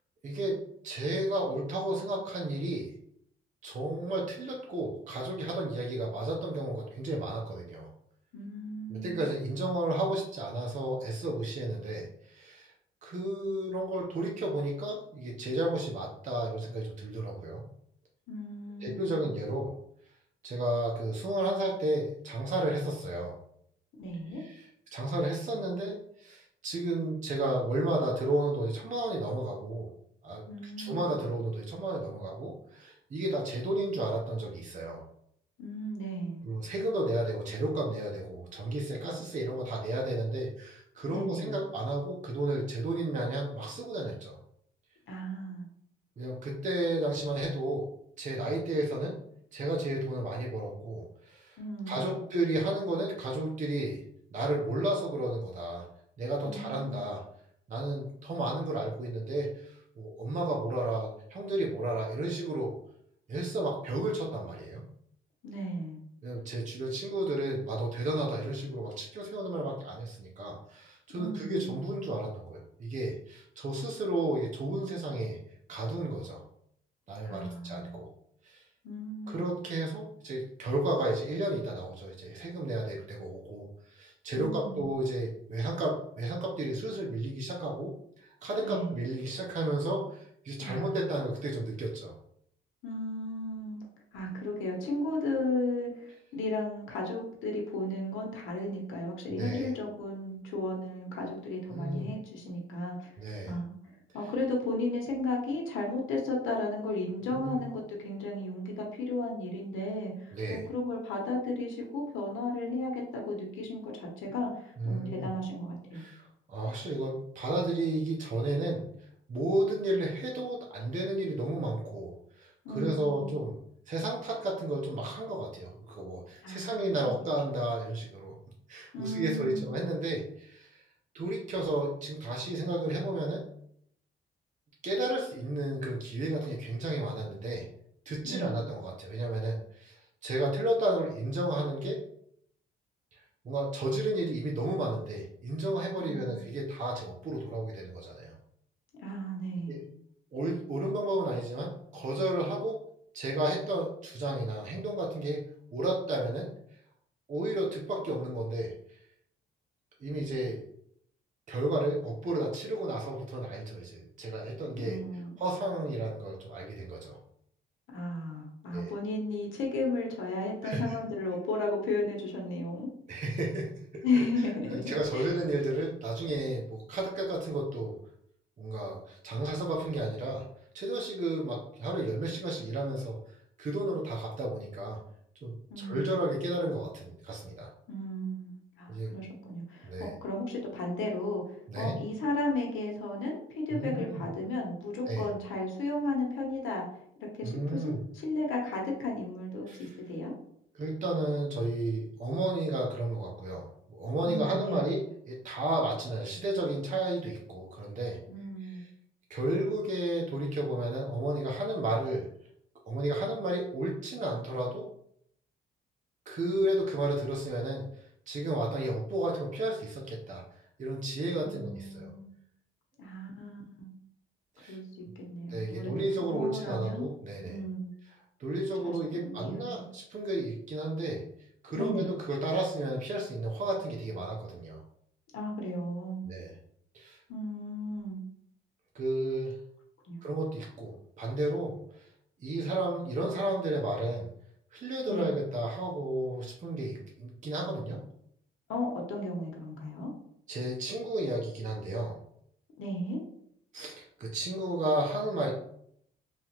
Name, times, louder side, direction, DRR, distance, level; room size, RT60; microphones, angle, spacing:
voice 1, 0.2-2.9 3.6-7.9 8.9-12.7 13.0-17.6 18.8-19.7 20.4-23.4 24.4-29.9 30.2-30.4 30.8-35.0 36.4-44.4 46.2-49.2 49.5-51.6 51.9-54.0 54.3-55.9 56.2-57.2 57.7-62.7 63.3-64.8 66.2-75.4 75.7-76.4 77.1-78.1 78.4-78.6 79.3-87.9 88.2-92.1 99.3-99.7 101.7-102.1 103.2-103.5 107.3-107.6 110.3-110.7 114.8-115.3 115.9-116.2 116.5-118.8 119.3-123.6 123.9-128.3 128.7-130.8 131.1-133.4 134.8-137.7 138.1-142.0 143.1-148.3 149.7-149.8 150.3-152.8 153.1-156.5 157.3-159.0 160.0-160.6 161.5-165.0 165.4-167.2 168.7-168.9 170.6-171.0 173.1-178.0 178.6-180.4 180.7-185.0 185.4-187.7 188.9-189.1 189.8-190.1 191.7-191.9 193.7-194.2 195.1-195.3 197.4-198.0 199.7-200.0 200.7-208.2 208.6-208.7 209.3-212.3 212.9-214.9 216.3-222.1 224.6-224.8 225.5-227.6 228.4-231.2 231.6-234.8 236.2-236.6 236.9-237.2 238.9-239.6 240.2-242.1 242.4-244.3 244.7-248.0 250.5-252.1 253.7-255.5, right 1 dB, 40° right, -1 dB, 0.6 m, -33 dB
voice 2, 8.3-9.3 18.3-19.3 24.0-24.4 30.5-31.1 35.6-36.4 41.1-41.6 45.1-45.7 51.6-52.2 56.4-57.0 65.4-66.0 71.2-71.7 77.2-78.0 78.8-79.4 84.3-84.8 88.6-89.0 90.6-91.1 92.8-93.8 94.1-103.2 103.5-103.8 104.1-116.0 122.6-123.3 126.4-126.9 128.9-129.7 138.2-138.7 146.0-146.4 149.0-149.8 164.7-165.3 167.9-172.9 174.0-175.3 185.7-186.2 187.9-191.4 191.8-196.9 197.4-200.3 204.2-204.9 208.3-208.8 221.4-222.3 223.0-223.9 224.7-227.1 227.4-227.9 228.8-229.7 231.7-232.1 235.3-236.2 237.3-238.2 240.1-240.2 245.1-245.3 248.7-250.1 252.8-253.2, left 2 dB, 80° left, 0 dB, 0.8 m, -34 dB
2.9 x 2.4 x 2.9 m, 0.69 s
cardioid pair, 90°, 20 cm